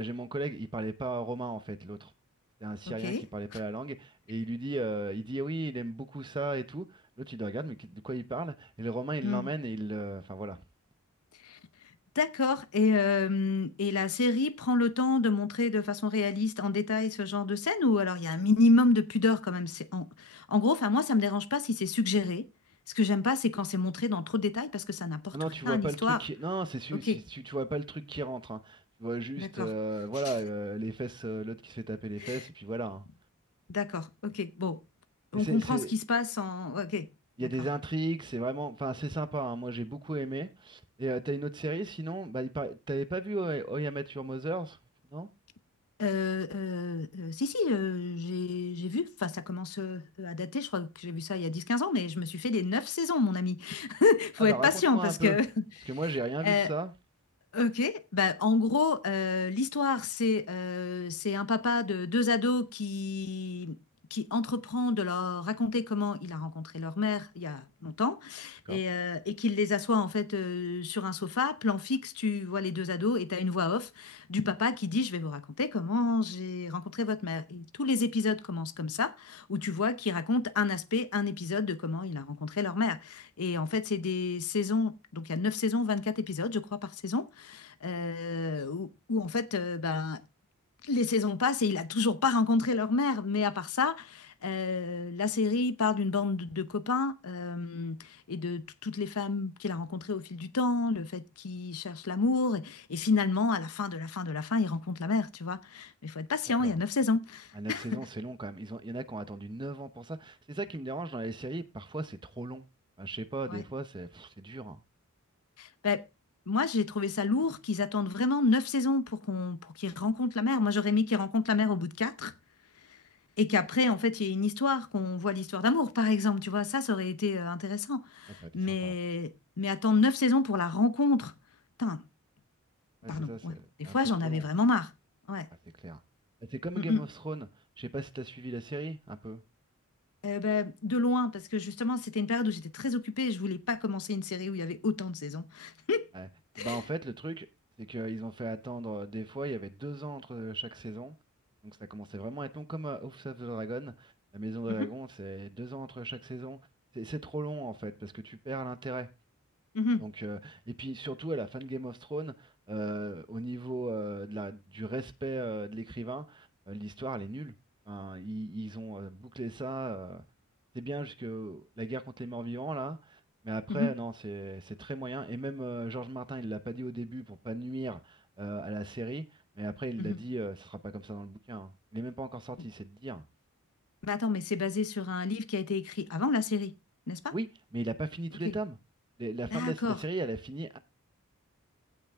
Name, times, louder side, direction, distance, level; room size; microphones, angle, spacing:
voice 1, 0.0-2.1 2.6-10.6 25.3-33.0 35.3-35.9 37.4-44.8 45.1-45.3 54.4-55.4 55.9-56.9 68.6-68.8 106.6-106.8 107.5-112.7 113.0-114.8 128.4-128.5 128.8-128.9 133.0-134.0 134.2-134.4 135.8-136.0 136.5-137.5 137.8-139.4 146.1-146.3 146.6-147.5 147.8-151.2 151.6-156.7 156.9-159.1 160.0-167.5 167.9-170.2 170.7-179.2 179.6-183.2 187.3-187.5 187.7-188.8 189.2-190.8, right 2 dB, 20° right, 0.7 m, -36 dB
voice 2, 2.9-3.2 3.5-3.6 9.2-9.5 11.4-11.6 12.2-22.5 22.9-25.4 25.6-26.2 27.1-27.2 29.4-29.7 32.2-32.4 33.7-34.8 35.3-37.1 37.4-37.5 46.0-55.6 56.4-56.7 57.5-63.8 64.1-90.2 90.8-108.0 113.5-113.6 115.6-116.1 116.5-122.3 123.4-131.3 131.8-132.0 133.1-134.9 135.3-135.5 136.8-137.0 140.2-146.1 146.5-146.8 154.7-154.9 159.7-160.0 173.7-173.9 180.0-180.2 184.0-186.7 187.1-187.3 188.4-188.5 189.5-190.0, left 4 dB, 90° left, 0.8 m, -29 dB
15.5 x 5.9 x 3.5 m
head